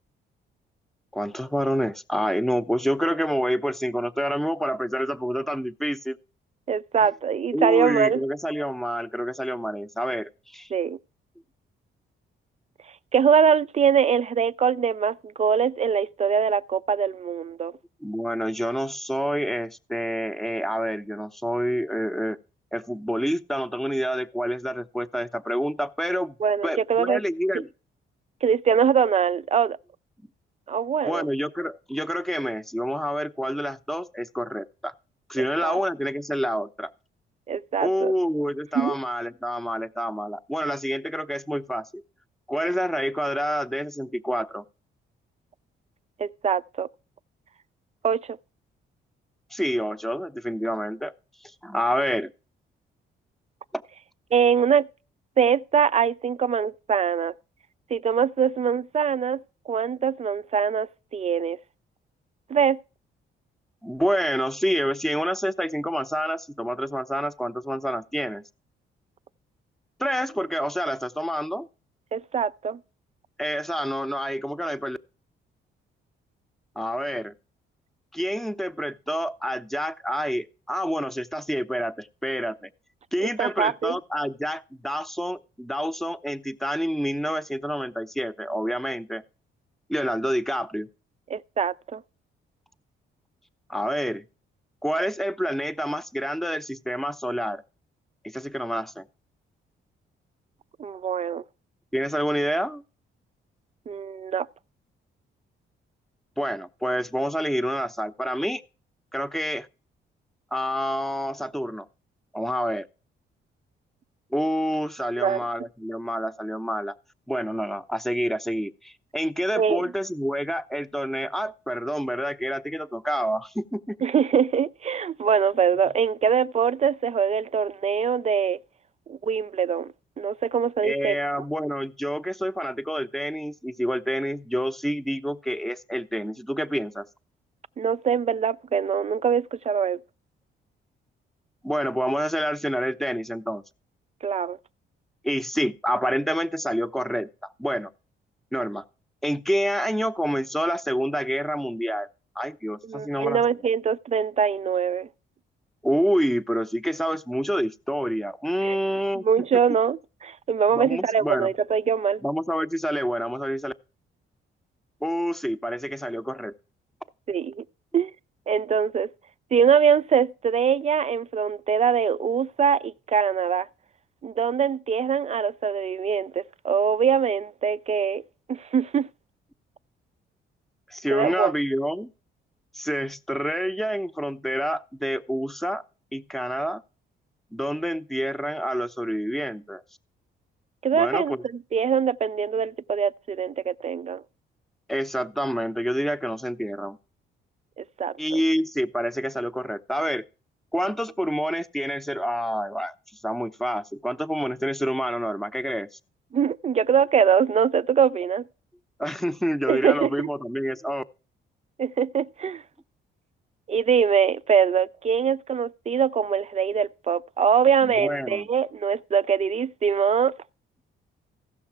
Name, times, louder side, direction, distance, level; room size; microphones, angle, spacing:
voice 1, 1.1-6.2 7.5-10.7 18.0-22.4 22.7-26.4 26.6-27.7 31.0-34.9 35.3-36.9 37.8-42.0 42.5-44.6 49.5-51.1 51.4-52.3 53.7-53.8 63.8-68.4 70.0-71.7 73.4-75.0 76.8-77.3 78.1-82.7 83.1-89.2 89.9-90.9 93.7-94.3 94.8-97.6 98.2-99.1 101.9-102.8 106.4-108.6 109.1-109.7 110.5-111.9 112.3-112.9 114.3-117.0 117.3-124.0 130.8-137.1 141.6-143.6 145.2-147.9 148.5-148.8 149.2-152.1 152.4-153.4 155.8-159.2 160.7-161.5 162.2-163.7 165.0-166.5 180.9-182.1 182.7-185.8 186.1-186.8 187.5-189.8 190.9-191.4 194.9-197.0 198.2-200.2 200.7-202.9 203.2-205.9 209.0-211.0 217.8-218.5, equal, ahead, 0.8 m, -28 dB
voice 2, 6.7-8.2 10.7-11.0 13.1-17.7 26.4-27.2 28.4-29.8 30.7-31.3 35.6-35.8 37.5-38.1 38.7-39.0 46.2-46.9 48.0-48.4 54.3-54.9 55.4-57.3 57.9-59.4 59.7-61.6 62.5-62.8 72.1-72.8 83.2-84.0 91.3-92.0 100.8-101.4 103.9-104.5 115.2-115.4 119.5-119.8 124.0-128.6 129.1-131.2 137.8-140.0 144.2-144.6 152.9-155.1 158.6-158.8 159.2-162.2 167.3-167.6 167.9-168.1 168.5-169.1 169.5-173.7 174.2-178.2 178.5-179.1 181.1-181.5 190.8-191.3 191.7-194.2 197.8-198.1 206.3-208.4 209.7-210.3 211.8-212.6 213.7-220.3, right 7 dB, 35° right, 0.4 m, -23 dB
15.5 x 6.4 x 4.6 m
cardioid pair, 90°, 20 cm